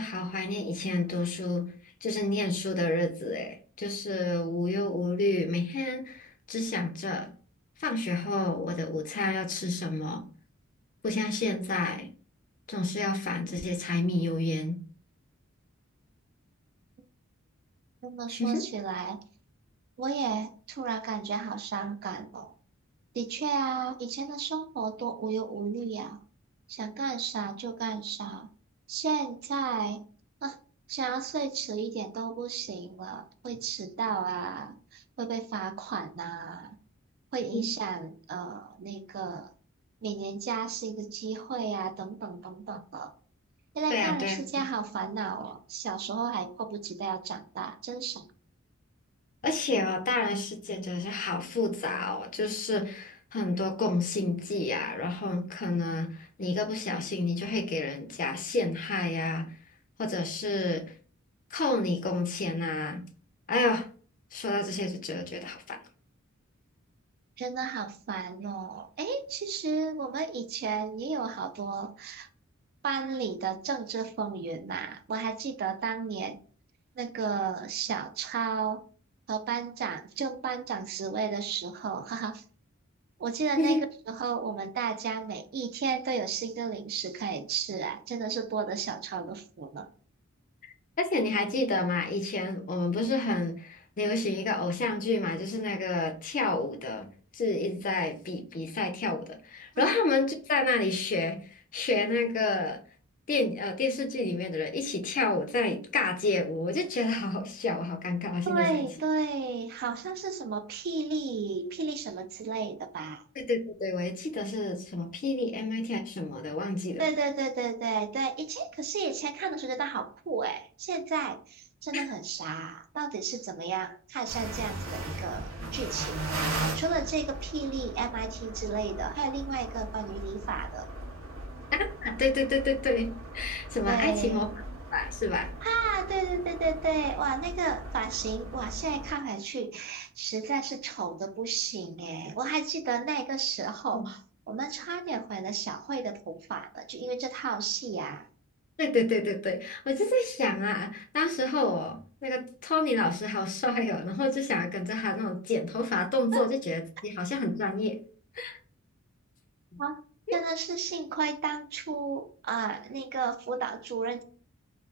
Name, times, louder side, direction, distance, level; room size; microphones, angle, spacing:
voice 1, 0.0-1.7 2.0-7.3 7.8-10.2 11.0-12.1 12.7-14.8 18.3-18.6 37.5-37.6 43.9-44.4 49.4-59.5 60.0-60.9 61.5-63.0 63.5-63.9 64.3-65.8 83.6-83.8 91.0-97.1 97.3-102.8 103.3-108.7 113.4-117.1 121.9-122.0 131.8-134.4 134.9-135.5 143.9-144.1 148.8-158.0 158.3-158.6 159.7-159.8 160.3-160.4, left 2 dB, 40° left, 0.4 m, -29 dB
voice 2, 18.0-19.2 20.0-22.5 23.1-26.2 26.7-28.5 28.9-30.0 30.4-30.6 30.9-36.7 37.3-39.5 40.0-43.1 43.7-48.3 67.4-72.3 72.8-76.4 77.0-78.8 79.3-82.4 83.2-83.8 84.1-89.9 108.5-113.2 117.0-126.3 126.7-130.9 133.9-134.5 135.6-144.2 144.5-148.3 156.3-156.4 159.8-160.0 160.3-164.2, right 5 dB, 50° right, 0.3 m, -33 dB
locomotive w whistle, 124.3-139.1, right 1 dB, 85° right, 0.6 m, -38 dB
2.3 x 2.3 x 3.2 m
head